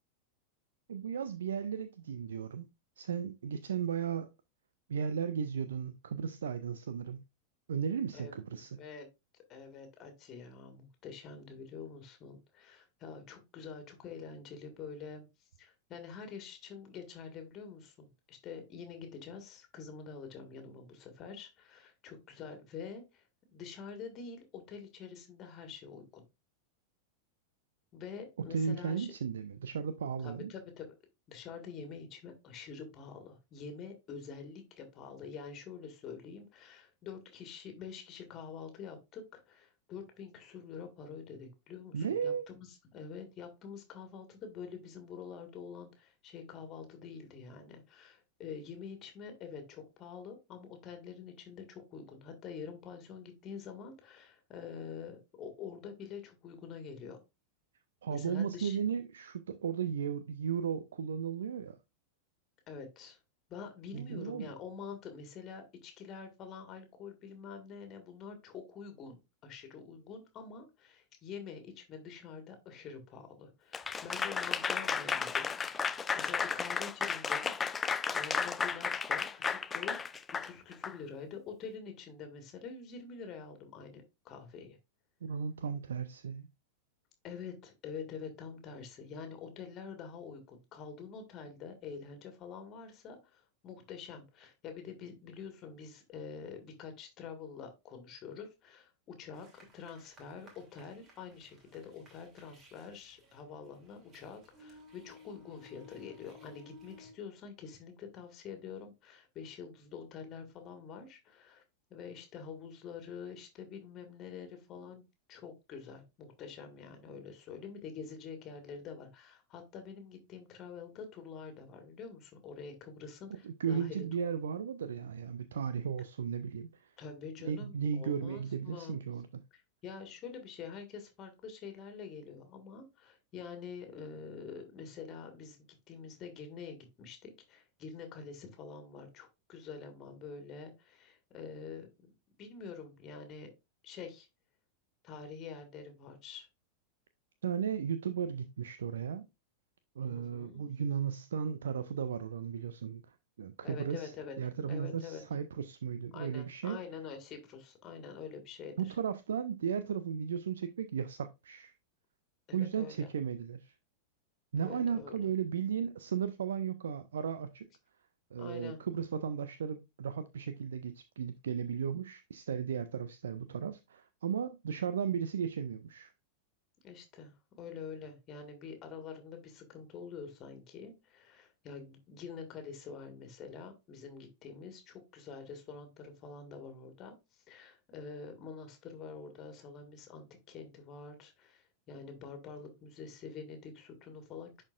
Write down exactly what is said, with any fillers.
E, bu yaz bir yerlere gideyim diyorum. Sen geçen bayağı bir yerler geziyordun. Kıbrıs'taydın sanırım. Önerir misin Kıbrıs'ı? Evet, evet Ati ya muhteşemdi biliyor musun? Ya çok güzel, çok eğlenceli böyle. Yani her yaş için geçerli biliyor musun? İşte yine gideceğiz. Kızımı da alacağım yanıma bu sefer. Çok güzel ve dışarıda değil, otel içerisinde her şey uygun. Ve Otelin mesela kendi şi- içinde mi? Dışarıda pahalı tabii mı? tabii tabii dışarıda yeme içme aşırı pahalı. Yeme özellikle pahalı. Yani şöyle söyleyeyim. Dört kişi, beş kişi kahvaltı yaptık. Dört bin küsür lira para ödedik biliyor Ne? musun? Yaptığımız, evet yaptığımız kahvaltı da böyle bizim buralarda olan şey kahvaltı değildi yani. E, yeme içme evet çok pahalı ama otellerin içinde çok uygun. Hatta yarım pansiyon gittiğin zaman e, o- orada bile çok uyguna geliyor. Pahalı Mesela olması dış nedeni şurada orada euro, euro kullanılıyor ya. Evet. Ben Nedeni bilmiyorum o yani mu? o mantı mesela içkiler falan alkol bilmem ne ne bunlar çok uygun. Aşırı uygun ama yeme içme dışarıda aşırı pahalı. Ben de inanılmaz beğendim. Mesela bir kahve içelim dedik. Normal bir latte tuttu üç yüz küsür liraydı. Otelin içinde mesela yüz yirmi liraya aldım aynı kahveyi. Buranın tam tersi. Evet, evet, evet tam tersi. Yani oteller daha uygun. Kaldığın otelde eğlence falan varsa muhteşem. Ya bir de bi- biliyorsun biz e, birkaç travel'la konuşuyoruz. Uçak, transfer, otel, aynı şekilde de otel, transfer, havaalanına uçak ve çok uygun fiyata geliyor. Hani gitmek istiyorsan kesinlikle tavsiye ediyorum. Beş yıldızlı oteller falan var. Ve işte havuzları, işte bilmem neleri falan çok güzel, muhteşem yani öyle söyleyeyim. Bir de gezilecek yerleri de var. Hatta benim gittiğim Travel'da turlar da var biliyor musun? Oraya Kıbrıs'ın dahili Görülecek bir tur. yer var mıdır ya? Yani bir tarihi olsun ne bileyim. Tabii Ne, canım, neyi görmeye olmaz gidebilirsin mı? ki orada? Ya şöyle bir şey, herkes farklı şeylerle geliyor ama yani e, mesela biz gittiğimizde Girne'ye gitmiştik. Girne Kalesi falan var, çok güzel ama böyle e, bilmiyorum yani şey tarihi yerleri var. Bir tane YouTuber gitmişti oraya. Ee, Hı hı. bu Yunanistan tarafı da var oranın biliyorsun. Evet evet Kıbrıs, evet diğer tarafın aslında evet evet. Cyprus muydu? Öyle bir Aynen şey. aynen öyle Siprus aynen öyle bir Bu şeydir. taraftan diğer tarafın videosunu çekmek yasakmış. O Evet yüzden öyle. çekemediler. Ne Evet alaka öyle. böyle bildiğin sınır falan yok ha. Ara açık. Ee, Aynen. Kıbrıs vatandaşları rahat bir şekilde geçip gidip gelebiliyormuş. İster diğer taraf ister bu taraf. Ama dışarıdan birisi geçemiyormuş. İşte öyle öyle. Yani bir aralarında bir sıkıntı oluyor sanki. Ya Girne Kalesi var mesela bizim gittiğimiz. Çok güzel restoranları falan da var orada. Ee, manastır var orada. Salamis Antik Kenti var. Yani Barbarlık Müzesi, Venedik Sütunu falan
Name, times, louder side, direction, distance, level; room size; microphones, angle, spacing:
voice 1, 0.9-2.7 3.0-4.3 4.9-7.2 7.7-8.8 28.5-30.5 41.9-42.5 58.0-61.8 63.9-64.5 85.2-86.5 123.4-126.9 127.4-129.4 147.4-149.3 150.0-156.8 158.8-161.7 162.5-163.7 164.5-167.7 168.3-176.1, right 7 dB, 65° right, 0.4 m, -35 dB
voice 2, 8.1-9.1 9.5-15.2 15.6-26.2 27.9-29.1 30.2-30.8 31.3-42.7 42.9-57.2 58.1-58.8 62.7-63.2 63.5-75.5 76.1-77.5 77.8-84.8 87.2-98.9 99.2-111.6 111.9-115.0 115.3-124.1 127.0-129.0 129.5-135.6 135.9-141.9 142.4-143.5 143.8-144.3 145.0-146.5 150.1-150.6 153.6-154.4 154.7-155.2 156.1-159.0 162.5-163.1 164.6-165.3 168.4-168.8 176.8-194.6, left 6 dB, 35° left, 1.7 m, -46 dB
Applause / Crowd, 73.7-80.9, left 6 dB, 15° left, 0.4 m, -33 dB
sound 1, 99.3-107.1, left 3 dB, 25° right, 2.8 m, -58 dB
10.5 x 4.3 x 2.5 m
figure-of-eight pair, 90°, 0 cm